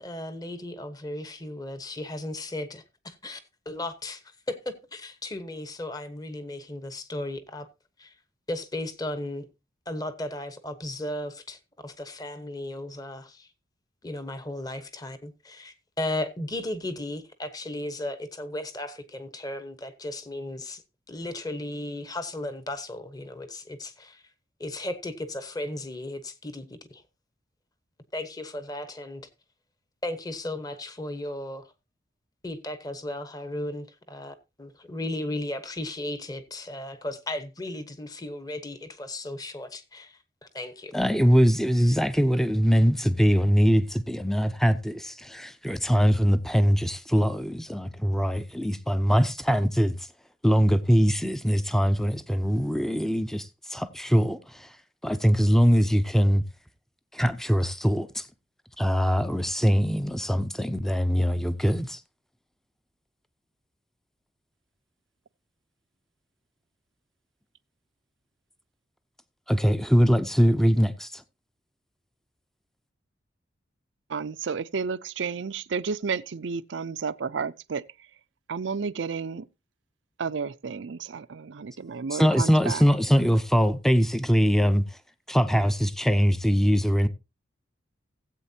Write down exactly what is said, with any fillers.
a lady of very few words. She hasn't said a lot to me, so I'm really making the story up just based on a lot that I've observed of the family over, you know, my whole lifetime. Uh, gidi gidi actually is a it's a West African term that just means literally hustle and bustle. You know, it's it's it's hectic, it's a frenzy, it's gidi gidi. Thank you for that, and thank you so much for your feedback as well, Haroon. Uh, really, really appreciate it because uh, I really didn't feel ready. It was so short. Thank you. Uh, it was it was exactly what it was meant to be or needed to be. I mean, I've had this. There are times when the pen just flows and I can write, at least by my standards, longer pieces. And there's times when it's been really just cut short. But I think as long as you can capture a thought uh, or a scene or something, then, you know, you're good. Okay, who would like to read next? So if they look strange, they're just meant to be thumbs up or hearts, but I'm only getting other things. I don't know how to get my emotions. It's not. It's not. It's not. It's not your fault. Basically, um, Clubhouse has changed the user in.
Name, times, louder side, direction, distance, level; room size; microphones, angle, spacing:
voice 1, 0.0-3.4 3.7-4.2 4.5-7.7 8.0-8.1 8.5-9.5 9.9-13.5 14.0-20.8 21.1-24.2 24.6-27.0 28.1-29.3 30.0-31.7 32.4-40.2 40.5-40.9, left 1 dB, 20° left, 1.0 m, -35 dB
voice 2, 40.9-50.1 50.4-54.7 55.0-56.4 57.1-58.3 58.8-62.0 69.5-71.2 82.1-84.8 85.3-87.1, equal, ahead, 0.5 m, -22 dB
voice 3, 74.1-77.8 78.5-79.4 80.2-82.8, right 5 dB, 75° right, 0.5 m, -31 dB
17.0 x 8.1 x 2.8 m
head